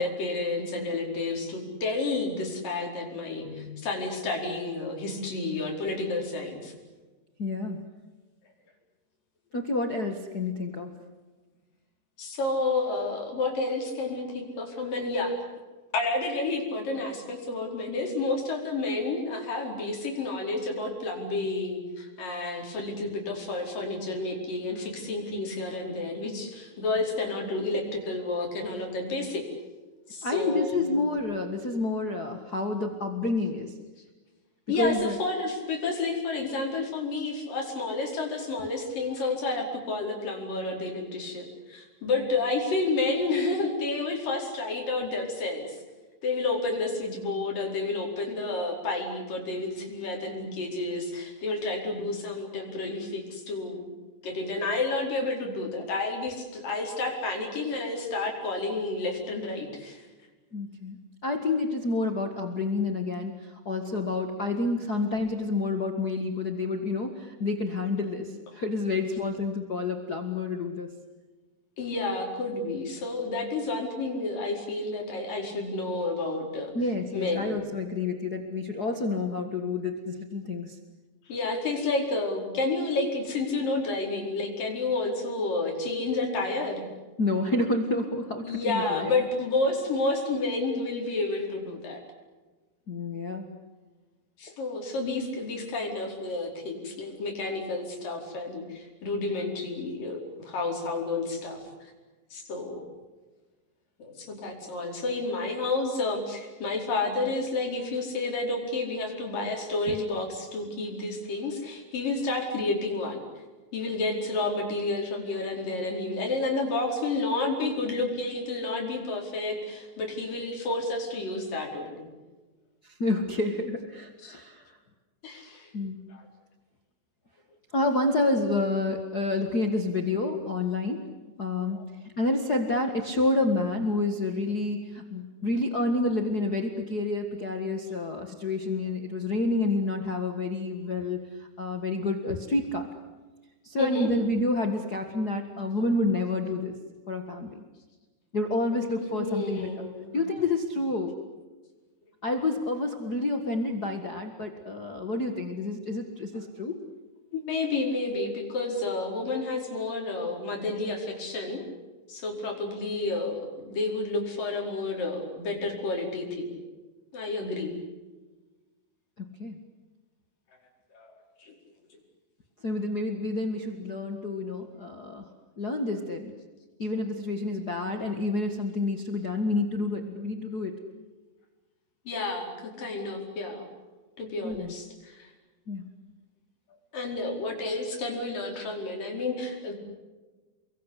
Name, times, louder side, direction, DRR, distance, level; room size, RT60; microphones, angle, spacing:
voice 1, 0.0-6.7 12.2-15.3 15.9-29.4 30.1-31.0 34.7-45.8 46.2-53.9 54.2-60.1 71.8-76.7 77.1-77.6 81.3-86.8 88.4-92.0 94.4-101.9 102.3-102.8 104.0-113.2 113.7-122.1 124.2-124.4 125.2-125.7 126.1-126.3 131.7-131.8 143.8-144.1 149.0-150.2 157.3-161.6 162.1-166.5 167.1-167.7 170.9-171.1 171.4-171.5 182.1-183.7 184.2-185.3 186.9-189.7, left 3 dB, 70° left, 1 dB, 6.5 m, -30 dB
voice 2, 3.4-3.8 7.4-7.8 9.5-11.0 30.2-33.7 34.8-35.2 60.5-70.9 76.8-80.8 87.2-89.2 92.9-93.5 122.8-124.6 125.7-126.0 127.7-131.1 131.4-131.8 132.0-142.9 143.6-146.8 147.1-147.6 148.3-149.8 150.1-151.1 152.2-156.8 169.2-169.6 172.6-175.3 175.6-176.3 176.8-180.8 184.4-184.7 185.7-185.9, left 2 dB, 35° left, 4 dB, 1.7 m, -29 dB
30.0 x 23.0 x 8.4 m, 1.2 s
omnidirectional pair, 4.0 m